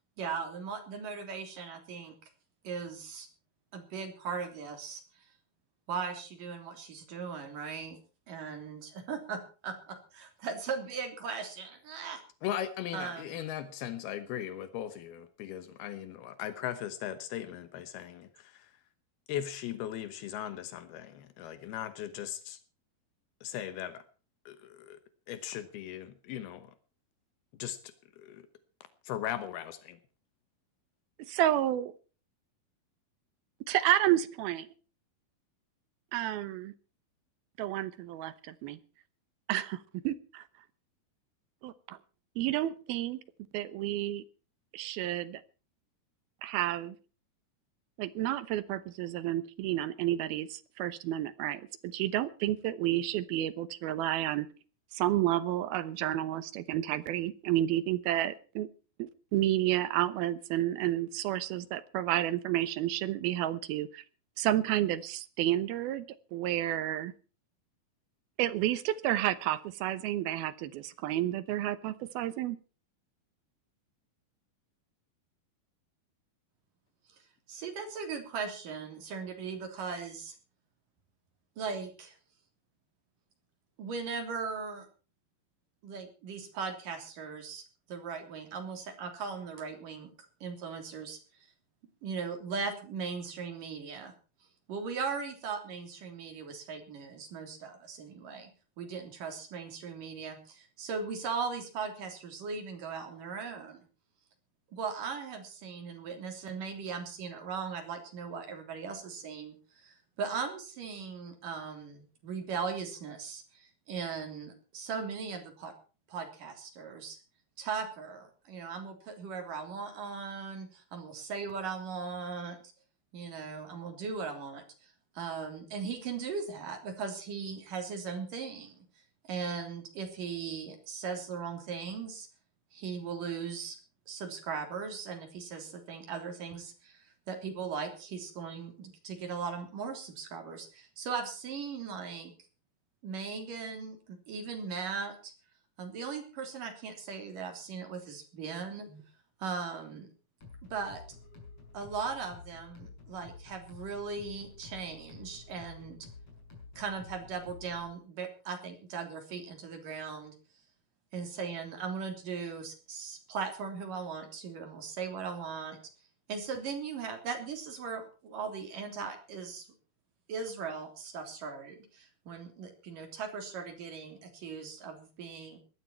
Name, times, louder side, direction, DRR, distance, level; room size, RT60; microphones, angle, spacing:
voice 1, 0.2-2.2 2.6-3.3 3.7-5.3 5.9-8.0 8.3-12.2 12.9-13.4 77.5-80.3 81.6-82.1 83.8-84.9 85.8-87.6 87.9-90.1 90.4-91.2 92.0-94.1 94.7-98.5 98.8-103.9 104.7-115.7 116.1-117.2 117.6-122.6 123.1-128.9 129.2-132.3 132.7-133.8 134.1-142.3 143.0-145.3 145.8-149.0 149.4-150.1 150.7-151.0 151.7-156.0 156.8-160.3 161.1-165.8 166.3-169.7 170.3-175.6, right 5 dB, 60° right, 4 dB, 4.8 m, -38 dB
voice 2, 12.4-18.8 19.3-22.6 23.4-24.0 24.5-25.0 25.3-26.7 27.5-28.5 29.0-30.0, left 11 dB, 85° left, 12 dB, 3.1 m, -38 dB
voice 3, 31.3-31.9 33.7-34.7 36.1-36.7 37.6-38.8 39.5-40.4 41.6-42.0 42.4-43.2 43.5-44.2 44.7-45.4 46.4-47.0 48.0-54.5 54.9-58.7 59.0-64.0 64.4-67.1 68.4-72.6, right 13 dB, 80° right, 15 dB, 2.8 m, -30 dB
sound 1, 150.4-157.9, left 4 dB, 40° left, 6.8 m, -50 dB
19.0 x 13.0 x 4.5 m, 0.36 s
omnidirectional pair, 4.4 m